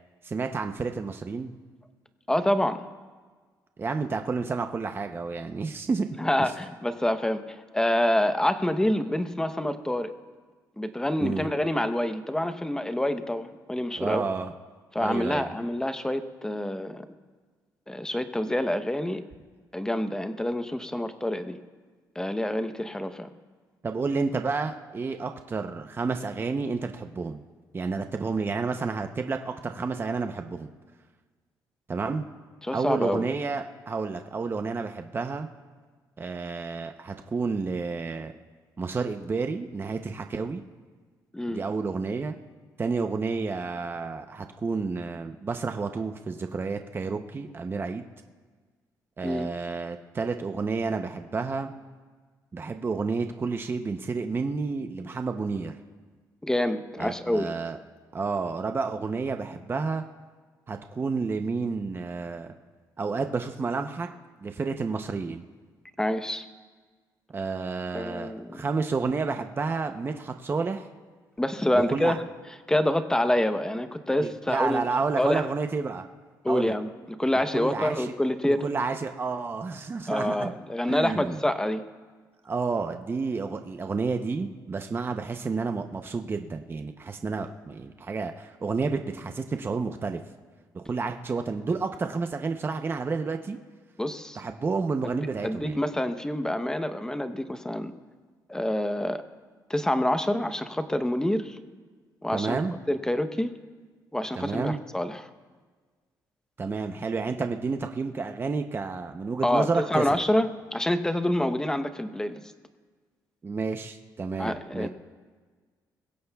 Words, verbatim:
سمعت عن فرقة المصريين؟ اه طبعا. يا عم انت كل مسامع كل حاجة اهو يعني. بس فاهم. آه عتمة دي البنت اسمها سمر طارق، بتغني بتعمل امم اغاني مع الويلي، طبعا عارف الم- الويلي طبعا، الويلي مشهور قوي. اه فعامل ايوه لها ايوه. عامل لها شويه آه، آه، شويه توزيع الاغاني جامده، انت لازم تشوف سمر طارق دي. آه، ليها اغاني كتير حلوه فعلا. طب قول لي انت بقى ايه اكتر خمس اغاني انت بتحبهم، يعني رتبهم لي. يعني انا مثلا هرتب لك اكتر خمس اغاني انا بحبهم. تمام. سؤال صعب اول قوي. اغنيه هقول لك اول اغنيه انا بحبها، آه هتكون لمسار اجباري نهايه الحكاوي. دي امم اول اغنيه. تاني اغنيه هتكون آه، بسرح واتوه في الذكريات كايروكي امير عيد. امم آه تالت اغنيه انا بحبها، بحب اغنيه كل شيء بينسرق مني لمحمد منير. جامد، عاش قوي. اه آه، رابع اغنيه بحبها هتكون لمين، آه اوقات بشوف ملامحك لفرقه المصريين. عاش. آه آه، خامس اغنيه بحبها مدحت صالح بس بقى انت لكل كده ع... كده ضغطت عليا بقى، يعني انا كنت لسه لا لا لا، هقول هقول لك هقول لك اغنيه ايه بقى. قول هقول يا عم، لك لكل عاشق لكل وطن عاشق، ولكل طير. لكل عاشق اه. اه، غناها لاحمد السقا دي. اه دي أغ- الاغنيه دي بسمعها بحس ان انا م- مبسوط جدا، يعني حاسس ان انا يعني حاجه، اغنيه بت- بتحسسني بشعور مختلف. لكل عايش وطن، دول اكتر خمس اغاني بصراحه جايين على بالي دلوقتي بص، بحبهم من المغنيين أدي- بتاعتهم اديك يعني. مثلا فيهم بامانه بامانه اديك مثلا آه تسعة من عشرة، عشان خاطر منير، وعشان تمام خاطر كايروكي، وعشان خاطر مدحت تمام صالح. تمام حلو، يعني انت مديني تقييم كاغاني ك من وجهه اه، نظرك تسعة من تسعة. عشرة عشان التلاتة دول موجودين عندك في البلاي ليست. ماشي تمام ع- ماشي.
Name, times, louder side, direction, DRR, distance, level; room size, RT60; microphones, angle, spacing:
voice 1, 0.2-1.5 3.8-6.1 6.4-6.5 11.2-11.5 14.0-14.5 15.0-15.5 23.8-27.4 27.7-30.7 31.9-32.3 32.7-35.5 36.2-38.3 38.8-40.6 41.5-42.3 42.8-48.1 49.2-51.7 52.5-55.7 57.0-57.8 58.1-60.0 60.7-62.5 63.0-64.1 64.4-65.4 67.3-70.9 71.7-72.2 74.2-76.0 76.5-76.7 77.5-78.1 78.4-80.5 80.9-81.4 82.4-90.2 90.7-93.6 94.4-95.8 102.3-102.7 104.3-104.8 106.6-110.2 113.4-114.9, right 4 dB, 30° right, 6 dB, 0.7 m, -30 dB
voice 2, 2.3-2.9 6.2-10.1 10.8-14.3 14.9-17.0 17.9-19.2 19.7-21.6 22.1-23.3 32.6-33.2 41.3-41.6 49.2-49.5 56.4-57.5 66.0-66.4 67.9-68.6 71.4-72.2 72.7-74.9 75.2-75.5 76.4-78.7 80.1-81.8 94.0-94.4 95.0-95.2 95.4-97.9 98.5-99.2 99.7-101.6 102.2-102.6 102.9-103.5 104.1-105.3 109.4-112.4 114.4-114.9, left 1 dB, 10° left, 9 dB, 0.8 m, -27 dB
22.0 x 16.5 x 2.3 m, 1.5 s
cardioid pair, 100°, 8 cm